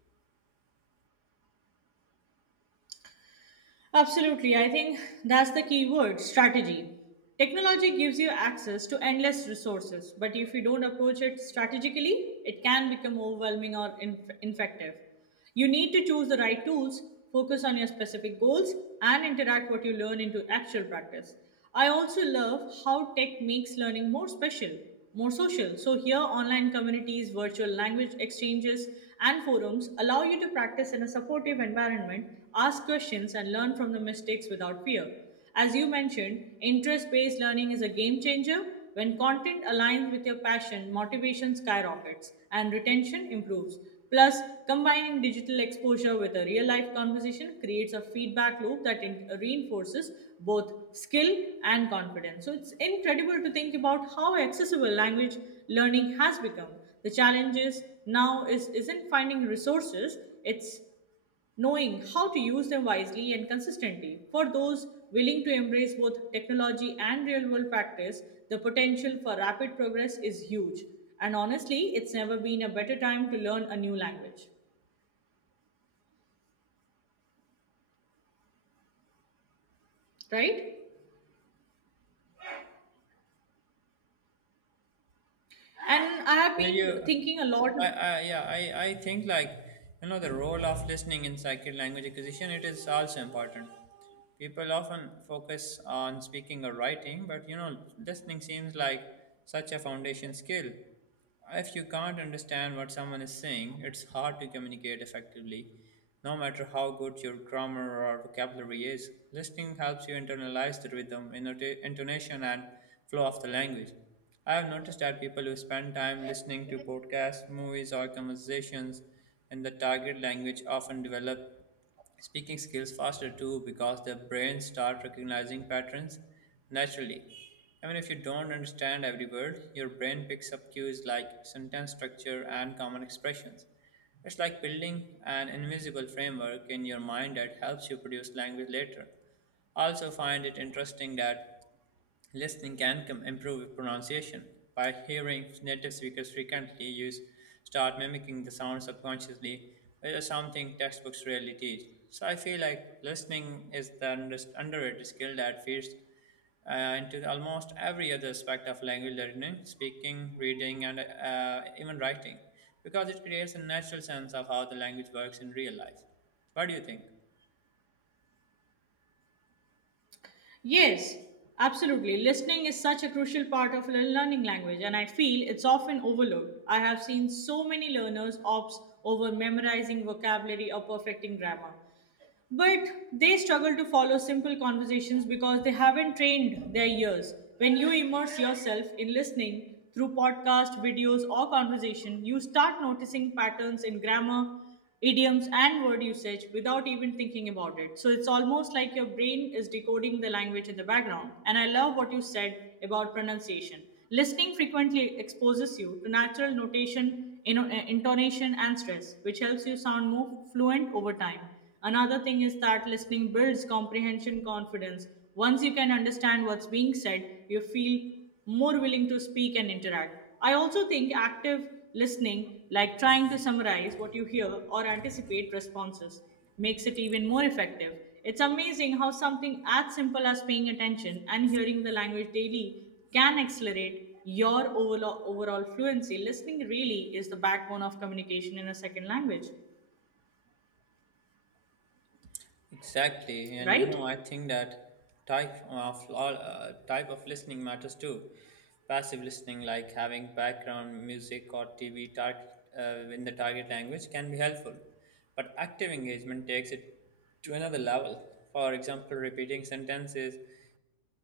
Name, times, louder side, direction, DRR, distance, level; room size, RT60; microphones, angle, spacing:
voice 1, 3.9-6.9 7.4-14.9 15.6-17.0 17.3-18.7 19.0-21.2 21.7-24.8 25.1-28.9 29.2-32.3 32.5-35.1 35.5-38.7 39.0-42.2 42.5-43.7 44.1-44.4 44.7-50.1 50.4-50.7 50.9-55.4 55.7-56.8 57.0-57.8 58.1-60.2 60.4-60.8 61.6-64.8 65.1-68.2 68.5-70.7 71.2-74.3 80.3-80.6 82.4-82.7 85.8-87.9 116.2-116.4 170.6-171.2 171.6-178.8 179.0-181.7 182.5-187.3 187.6-189.6 190.0-194.5 195.0-202.6 202.8-203.8 204.1-205.1 205.4-207.2 207.5-210.3 210.5-211.5 211.8-215.0 215.4-218.0 218.5-220.1 220.4-221.7 221.9-226.2 226.6-227.9 228.2-232.7 233.1-233.9 234.3-239.4 243.6-243.9, right 5 dB, 85° right, 9 dB, 2.5 m, -29 dB
voice 2, 86.6-87.1 87.8-99.0 99.5-100.7 101.4-105.6 106.2-112.7 113.1-113.9 114.5-119.0 119.5-121.4 122.2-126.2 126.7-133.6 134.2-139.1 139.8-141.4 142.3-144.5 144.8-149.6 150.0-151.9 152.1-155.9 156.7-165.9 166.6-167.0 224.9-225.1 242.7-244.8 245.3-252.4 252.7-254.8 255.4-256.8 257.4-258.2 258.5-260.6, right 6 dB, 65° right, 12 dB, 1.9 m, -35 dB
26.5 x 23.5 x 8.4 m, 0.92 s
omnidirectional pair, 1.7 m